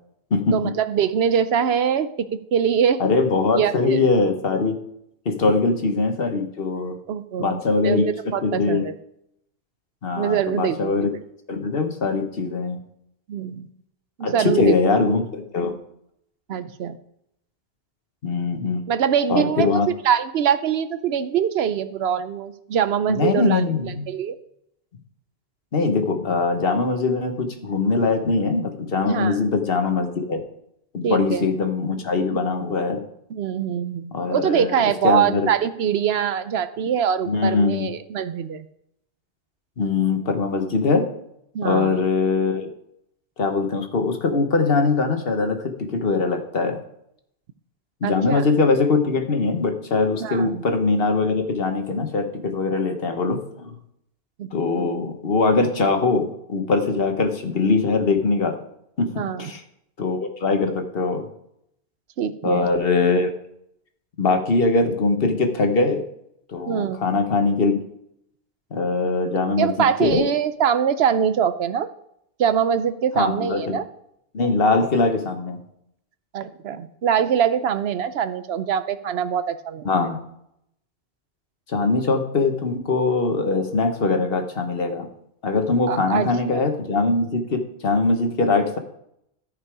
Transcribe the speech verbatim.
तो मतलब देखने जैसा है टिकट के लिए अरे बहुत या सही फिर? है, सारी हिस्टोरिकल चीजें हैं सारी जो ओहो, बादशाह वगैरह मुझे यूज तो बहुत करते थे। पसंद है। मैं हाँ, तो जरूर बादशाह देखूंगी वगैरह फिर। यूज करते थे वो सारी चीजें हैं। हम्म, अच्छी जरूर जगह है यार, देखूंगी। घूम सकते हो। अच्छा। हम्म हम्म। मतलब एक दिन और में फिर तो वहाँ, फिर लाल किला के लिए तो फिर एक दिन चाहिए पूरा ऑलमोस्ट, जामा नहीं मस्जिद और नहीं लाल नहीं किला नहीं के लिए। नहीं, देखो अ, जामा मस्जिद में कुछ घूमने लायक नहीं है, मतलब जामा हाँ। मस्जिद बस जामा मस्जिद है। ठीक बड़ी है। सी एकदम ऊंचाई पे बना हुआ है। हम्म हम्म हम्म। वो तो और देखा है, उसके बहुत अंदर, सारी सीढ़ियां जाती है और ऊपर हम्म में मस्जिद है। हम्म, पर वहाँ मस्जिद है। और हाँ। अ, क्या बोलते हैं उसको, उसके ऊपर जाने का ना शायद अलग से टिकट वगैरह लगता है। जामा अच्छा। मस्जिद का वैसे कोई टिकट नहीं है, बट शायद उसके हाँ। ऊपर मीनार वगैरह पे जाने के ना शायद टिकट वगैरह लेते हैं वो लोग। तो वो अगर चाहो ऊपर से जाकर दिल्ली शहर देखने का हाँ। तो वो ट्राई कर सकते हो। ठीक है। और अ, बाकी अगर घूम फिर के थक गए तो हम्म। खाना खाने के लिए अ, जामा ये मस्जिद पाछे, के, ये सामने चांदनी चौक है ना? जामा मस्जिद के हाँ सामने ही लाल है किला, ना? नहीं लाल किला के सामने। अच्छा। लाल किला के सामने है ना चांदनी चौक, जहाँ पे खाना बहुत अच्छा मिलता है? हाँ, चांदनी चौक पे तुमको स्नैक्स वगैरह का अच्छा मिलेगा। अगर तुमको अ- खाना खाने का अच्छा। है तो जामा मस्जिद के जामा मस्जिद के राइट साइड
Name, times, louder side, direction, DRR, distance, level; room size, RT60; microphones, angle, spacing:
voice 1, 0.5-3.0 3.5-4.1 7.1-8.9 10.2-10.9 13.3-13.7 14.2-14.8 16.5-17.0 18.9-19.7 20.0-24.4 29.0-29.4 31.0-31.5 32.3-32.4 33.3-38.7 41.5-42.0 48.0-48.4 50.2-50.6 54.4-54.5 54.8-54.9 59.2-59.5 62.2-62.7 66.7-67.0 69.6-71.9 72.4-73.8 76.3-79.9 85.9-86.6, right 8 dB, 70° right, 12 dB, 0.9 m, -23 dB
voice 2, 3.0-4.8 5.2-6.9 7.4-8.1 8.4-8.9 10.0-11.1 11.5-12.8 14.2-15.7 18.2-18.8 19.3-19.9 23.1-24.0 25.7-30.4 30.9-33.0 34.1-35.5 37.3-37.9 39.8-41.1 41.6-42.7 43.4-46.8 48.0-53.8 54.5-58.6 59.0-59.1 59.4-59.6 60.0-61.3 62.4-63.3 64.2-66.0 66.5-67.8 68.7-69.7 70.0-70.3 73.2-73.8 74.3-75.6 79.8-80.2 81.7-85.1 85.4-88.8, left 3 dB, 60° left, 5 dB, 1.3 m, -22 dB
13.5 x 5.3 x 4.8 m, 0.76 s
omnidirectional pair, 1.1 m